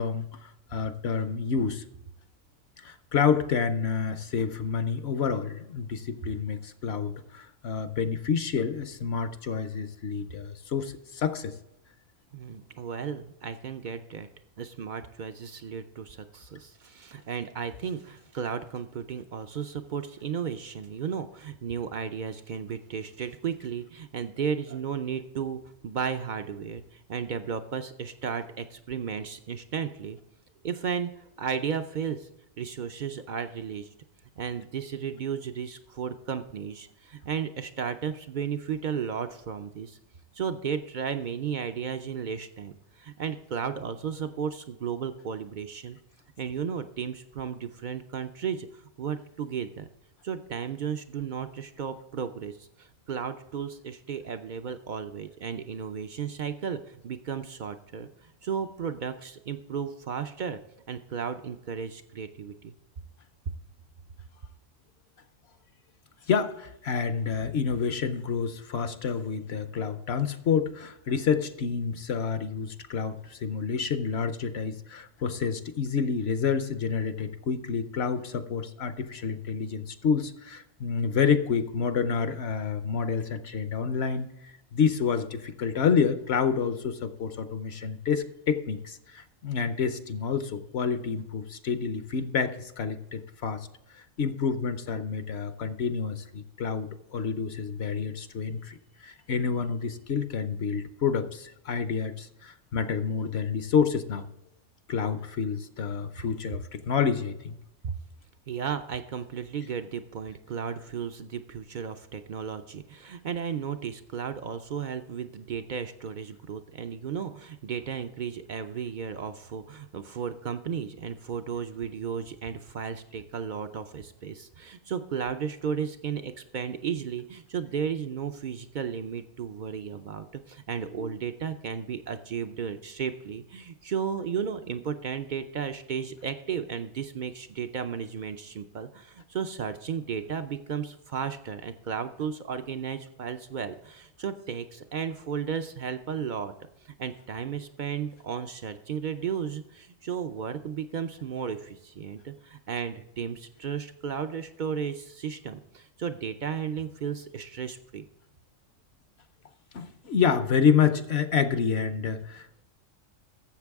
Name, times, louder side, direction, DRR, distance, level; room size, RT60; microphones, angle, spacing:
voice 1, 0.0-1.8 2.8-11.6 66.3-93.7 93.9-104.3 104.9-107.6 131.0-131.1 159.7-162.6, left 6 dB, 60° left, 11 dB, 0.8 m, -28 dB
voice 2, 12.3-14.3 14.6-30.2 30.6-32.3 32.6-33.9 34.4-40.0 40.3-46.0 46.4-49.9 50.2-60.6 60.9-62.7 107.8-107.9 108.5-146.5 146.8-158.0, right 7 dB, 60° right, 9 dB, 0.5 m, -34 dB
13.0 x 7.5 x 3.5 m, 0.88 s
omnidirectional pair, 1.4 m